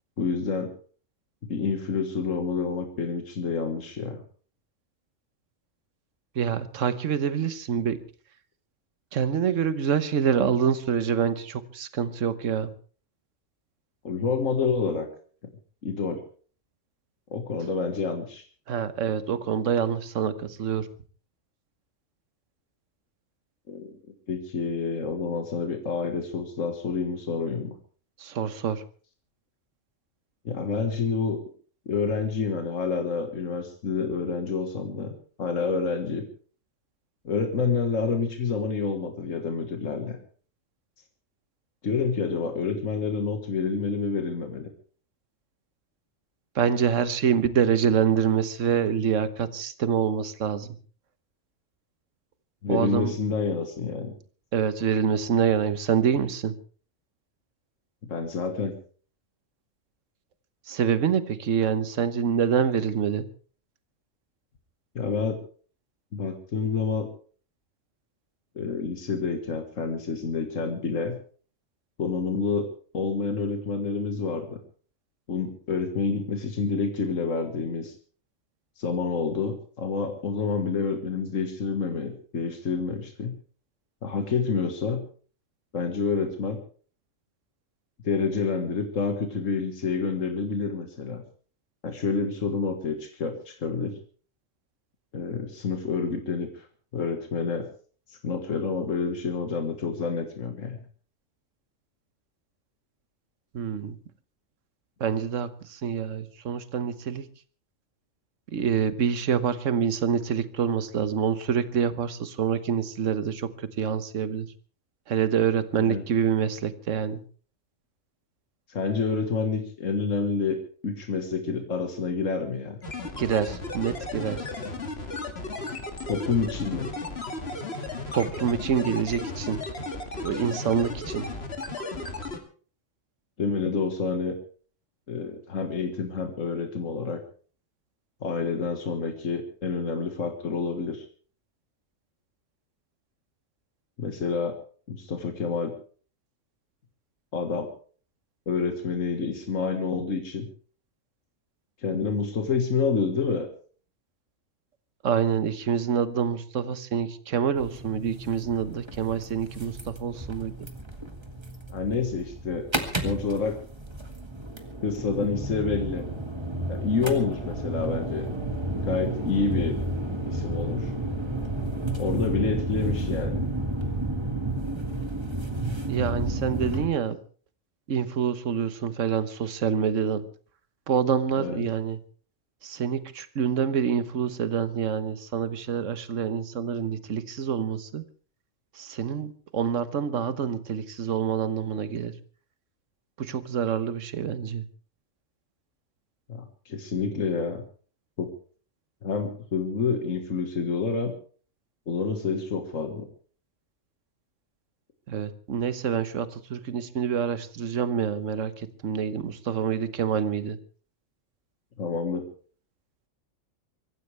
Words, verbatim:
Bu yüzden bir influencer role model almak benim için de yanlış ya. Ya takip edebilirsin. Be- Kendine göre güzel şeyleri aldığın sürece bence çok bir sıkıntı yok ya. Rol model olarak yani idol. O konuda bence yanlış. Ha evet, o konuda yanlış, sana katılıyorum. Peki o zaman sana bir aile sorusu daha sorayım mı sormayayım mı? Sor sor. Ya ben şimdi bu öğrenciyim, hani hala da üniversitede öğrenci olsam da hala öğrenci. Öğretmenlerle aram hiçbir zaman iyi olmadı ya da müdürlerle. Diyorum ki acaba öğretmenlere not verilmeli mi verilmemeli? Bence her şeyin bir derecelendirmesi ve liyakat sistemi olması lazım. O adam, Verilmesinden yanasın yani. evet, verilmesinden yanayım. Sen değil misin? Ben zaten Sebebi ne peki? Yani sence neden verilmeli? ya ben baktığım zaman e, lisedeyken, fen lisesindeyken bile donanımlı olmayan öğretmenlerimiz vardı. Bunun öğretmenin gitmesi için dilekçe bile verdiğimiz zaman oldu. Ama o zaman bile öğretmenimiz değiştirilmeme, değiştirilmemişti. Ya, hak etmiyorsa bence öğretmen derecelendirip daha kötü bir liseye gönderilebilir mesela. Ya şöyle bir sorun ortaya çıka- çıkabilir. Ee, sınıf örgütlenip öğretmene şu not verir ama böyle bir şey olacağını da çok zannetmiyorum yani. Hmm, bence de haklısın ya. Sonuçta nitelik, e, bir işi yaparken bir insan nitelikli olması lazım. Onu sürekli yaparsa sonraki nesillere de çok kötü yansıyabilir. Hele de öğretmenlik Evet. gibi bir meslekte yani. Sence öğretmenlik en önemli üç meslek arasına girer mi ya? Girer, net girer. Toplum için mi? Toplum için, gelecek için, ve insanlık için. Değil mi? Ne de olsa hani e, hem eğitim hem öğretim olarak aileden sonraki en önemli faktör olabilir. Mesela Mustafa Kemal adam öğretmeniyle ismi aynı olduğu için kendine Mustafa ismini alıyordu değil mi? Aynen, ikimizin adı da Mustafa, seninki Kemal olsun muydu? İkimizin adı da Kemal, seninki Mustafa olsun muydu? Her neyse işte sonuç olarak kıssadan hisse belli. Yani iyi olmuş mesela bence. Gayet iyi bir isim olmuş. Orada bile etkilemiş yani. Yani sen dedin ya, influence oluyorsun falan sosyal medyadan. Bu adamlar Evet. yani seni küçüklüğünden beri influence eden, yani sana bir şeyler aşılayan insanların niteliksiz olması senin onlardan daha da niteliksiz olman anlamına gelir. Bu çok zararlı bir şey bence. Ya, kesinlikle ya. Çok hem hızlı influence ediyorlar hem bunların sayısı çok fazla. Evet. Neyse, ben şu Atatürk'ün ismini bir araştıracağım ya. Merak ettim, neydi? Mustafa mıydı, Kemal miydi? Tamamdır.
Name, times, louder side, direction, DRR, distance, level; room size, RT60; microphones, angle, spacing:
voice 1, 0.2-0.7 1.5-4.2 14.0-15.1 15.8-16.2 17.3-18.4 23.7-23.9 24.3-27.7 30.5-31.4 31.9-36.3 37.2-40.2 41.8-44.7 52.6-54.1 58.0-58.7 65.0-65.4 66.1-67.1 68.6-71.2 72.0-74.6 75.3-78.0 78.8-83.4 84.0-85.1 85.7-86.6 88.0-91.2 91.8-94.0 95.1-96.7 96.9-97.7 98.1-100.8 115.8-116.0 118.7-120.6 120.8-122.8 126.1-126.9 133.4-134.4 135.1-137.2 138.2-141.1 144.0-144.6 144.9-145.7 147.3-147.7 148.5-150.5 151.8-153.5 161.7-162.7 163.0-163.6 164.8-166.0 166.7-168.3 168.8-169.8 170.3-170.9 172.0-173.5 181.4-181.6 196.3-197.6 198.2-198.3 199.0-201.1 201.9-203.1 211.8-212.2, left 5 dB, 80° left, 5 dB, 2.0 m, -28 dB
voice 2, 6.3-8.0 9.1-12.7 18.7-20.9 28.2-28.8 46.5-50.8 52.7-53.1 54.5-56.5 60.7-63.3 103.5-104.0 105.0-107.3 108.5-114.5 115.1-117.2 123.2-124.5 128.1-129.6 130.2-131.3 155.0-160.7 175.9-177.2 177.9-180.3 180.9-182.0 182.6-188.0 188.8-192.1 193.2-194.7 205.1-210.6, right 7 dB, 75° right, 13 dB, 1.4 m, -26 dB
sound 1, 122.8-132.4, left 2 dB, 55° left, 2.4 m, -35 dB
sound 2, 157.6-176.9, right 1 dB, 20° right, 1.8 m, -32 dB
24.0 x 15.0 x 3.3 m, 0.41 s
omnidirectional pair, 1.3 m